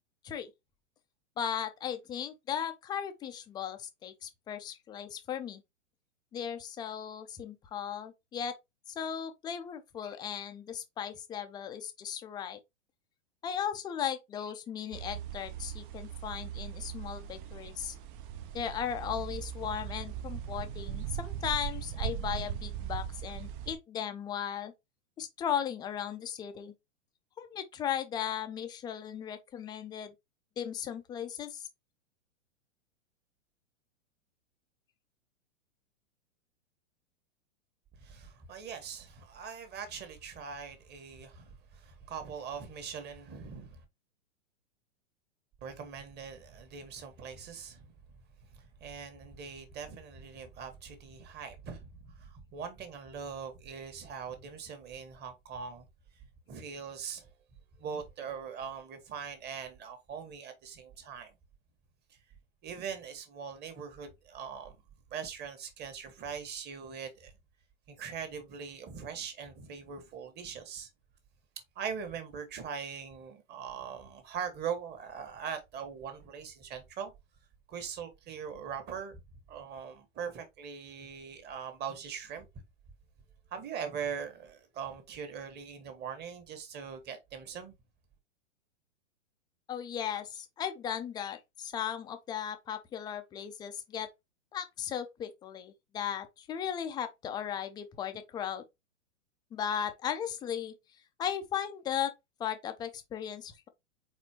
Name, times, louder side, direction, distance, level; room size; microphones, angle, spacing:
voice 1, 1.4-5.6 6.3-8.5 8.9-12.6 13.4-17.9 18.5-24.7 25.2-26.7 27.4-30.1 30.6-31.7 89.7-94.1 94.5-98.6 99.5-100.7 101.2-102.1 102.4-103.7, left 9 dB, 10° left, 0.4 m, -36 dB
sound 1, 14.9-23.8, right 10 dB, 45° right, 0.6 m, -39 dB
voice 2, 37.9-43.8 45.6-47.9 48.5-55.8 56.5-57.3 57.8-61.3 62.6-64.8 65.1-67.3 67.9-70.9 71.7-77.1 77.7-79.2 79.5-82.4 83.5-87.7, right 7 dB, 25° right, 1.3 m, -41 dB
4.2 x 4.2 x 2.9 m
hypercardioid pair, 115°, 38 cm